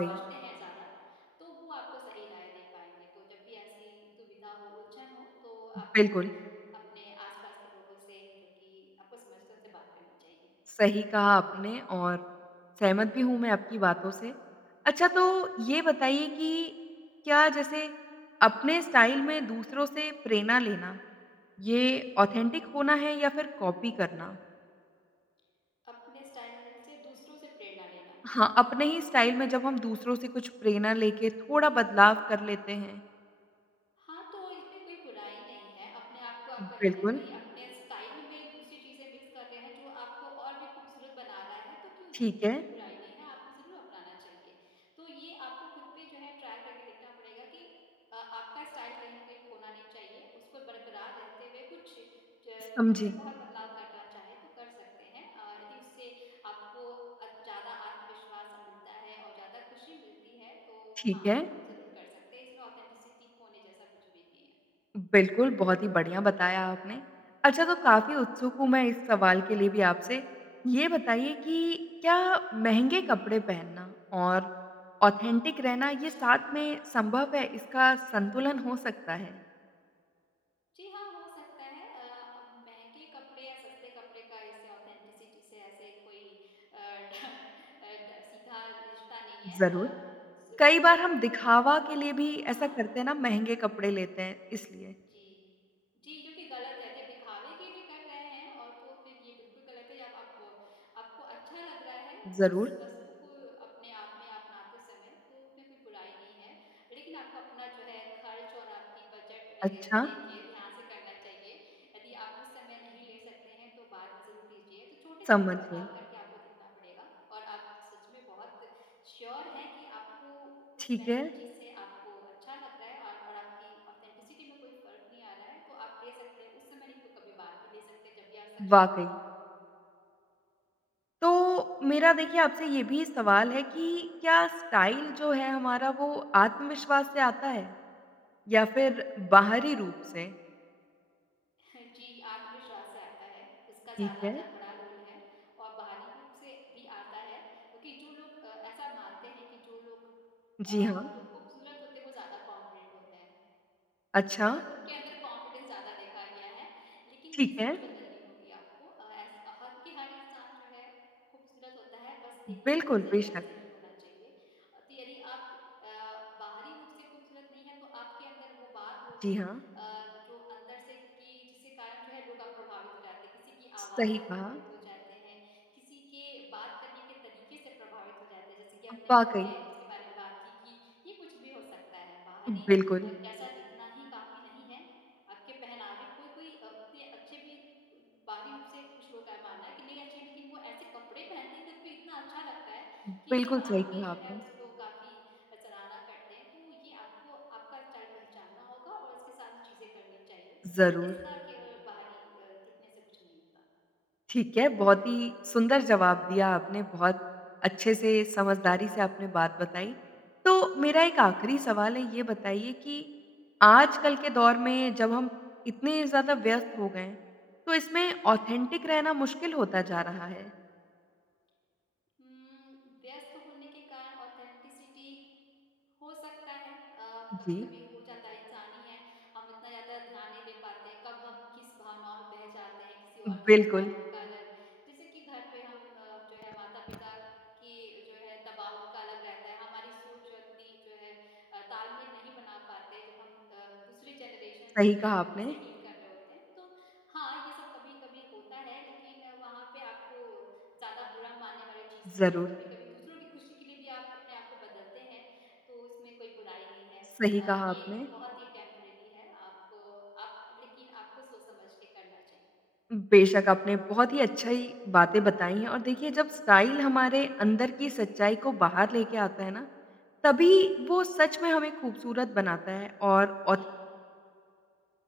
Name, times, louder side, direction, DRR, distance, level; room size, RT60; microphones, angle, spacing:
voice 1, 0.0-6.2 6.7-10.5 25.8-28.2 34.0-47.7 48.1-61.4 61.7-63.9 64.1-64.5 75.9-76.3 80.7-90.0 90.5-90.9 92.5-92.8 95.1-95.5 96.0-102.9 103.2-117.7 117.9-129.0 141.6-150.1 150.6-153.3 154.4-160.9 161.5-165.4 165.8-173.2 173.6-182.7 183.0-184.8 185.3-187.6 187.9-200.6 201.2-203.6 222.2-225.2 226.0-237.2 237.6-262.4 273.5-273.7, left 2 dB, 25° left, -1 dB, 4.2 m, -48 dB
voice 2, 5.9-6.3 10.8-12.2 12.8-14.3 14.8-16.7 17.3-17.9 18.4-21.0 21.6-24.4 28.2-33.0 36.8-37.2 42.2-42.6 52.8-53.1 61.0-61.5 64.9-67.0 67.4-70.2 70.6-74.5 75.0-79.4 89.6-89.9 90.6-94.9 102.4-102.7 109.6-110.1 115.3-115.9 120.9-121.3 128.6-129.2 131.2-137.7 138.5-140.3 144.0-144.4 150.7-151.1 154.1-154.6 157.4-157.8 162.7-163.3 169.2-169.6 174.0-174.6 179.1-179.5 182.5-183.1 193.3-194.4 200.7-201.1 204.3-207.1 207.6-209.9 210.4-213.1 213.6-215.3 215.8-217.2 217.7-220.5 227.5-227.6 233.3-233.9 244.8-245.5 252.2-252.5 257.2-258.1 262.9-269.7 270.2-273.6, left 1 dB, 5° left, 10 dB, 0.8 m, -26 dB
27.0 x 23.5 x 8.5 m, 2.4 s
head